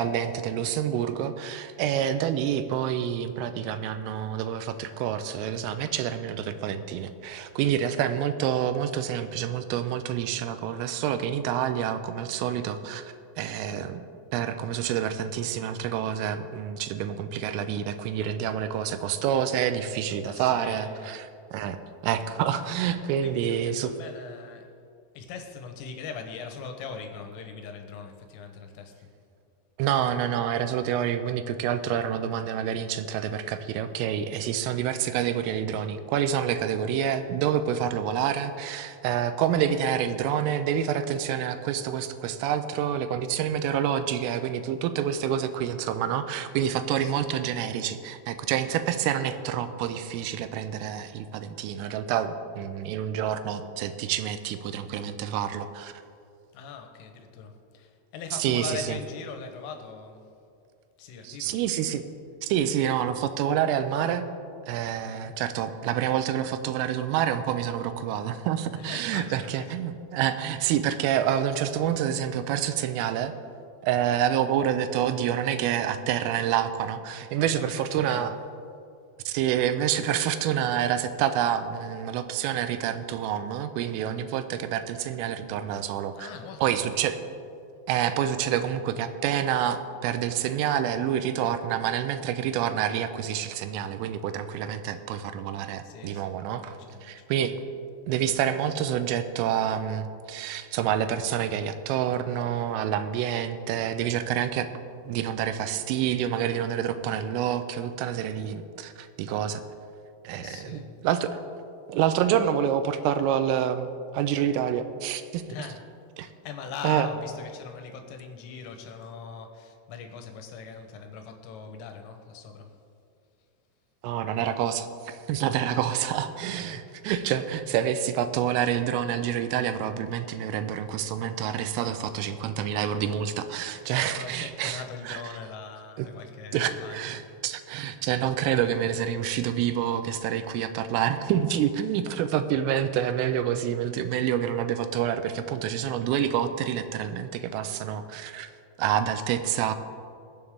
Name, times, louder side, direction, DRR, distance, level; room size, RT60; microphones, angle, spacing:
voice 1, 0.0-14.0 14.3-21.8 22.0-23.9 29.8-55.9 58.4-59.0 61.2-62.0 62.4-64.3 64.7-73.3 73.8-78.3 79.3-86.3 86.6-87.2 87.9-97.5 98.1-104.7 105.1-109.6 110.2-111.4 111.9-115.4 116.2-116.3 116.8-117.1 124.0-135.2 136.0-136.1 136.5-148.5 148.8-149.8, right 10 dB, 85° right, 10 dB, 3.2 m, -27 dB
voice 2, 20.2-21.1 23.2-24.7 25.2-29.1 46.9-47.3 56.5-60.3 61.0-61.6 65.0-65.3 68.7-69.7 73.9-74.1 77.4-78.3 86.2-87.0 95.8-97.3 110.4-111.0 115.5-115.8 116.2-122.8 125.5-126.8 132.2-132.3 133.8-137.3, left 5 dB, 85° left, 5 dB, 3.6 m, -41 dB
22.0 x 7.9 x 3.6 m, 2.5 s
omnidirectional pair, 5.8 m